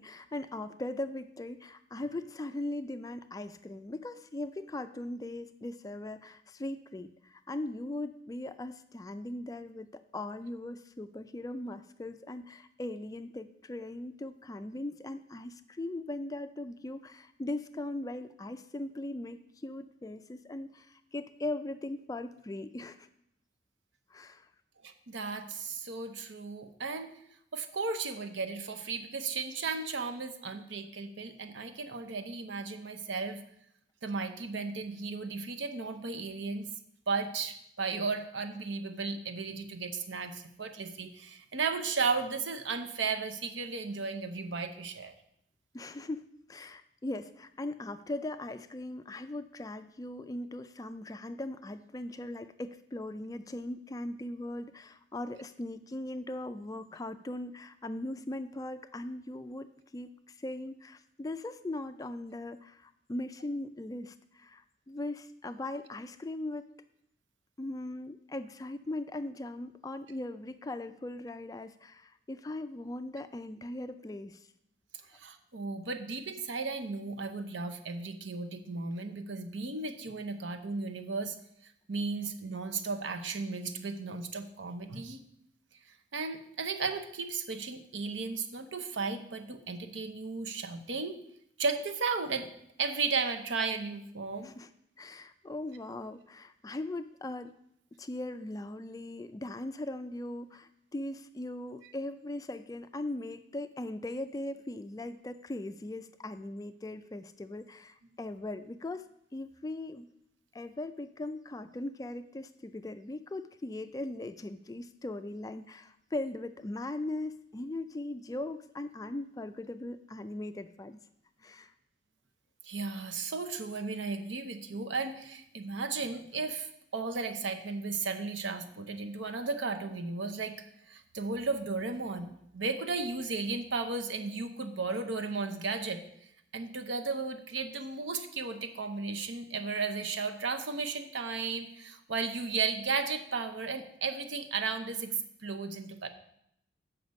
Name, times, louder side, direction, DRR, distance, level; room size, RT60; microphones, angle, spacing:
voice 1, 0.0-23.1 24.1-24.5 45.7-66.7 67.6-74.5 94.4-94.7 95.0-97.5 98.0-109.1 109.3-110.1 110.5-121.0 121.4-121.7, left 1 dB, 20° left, 10 dB, 0.3 m, -39 dB
voice 2, 24.8-27.1 27.5-33.4 34.0-36.7 37.1-45.1 75.1-81.3 81.6-85.2 86.1-91.2 91.6-92.5 92.8-94.5 122.6-132.3 132.5-136.0 136.5-146.1, right 4 dB, 80° right, 7 dB, 0.8 m, -35 dB
7.9 x 5.8 x 5.2 m, 0.74 s
head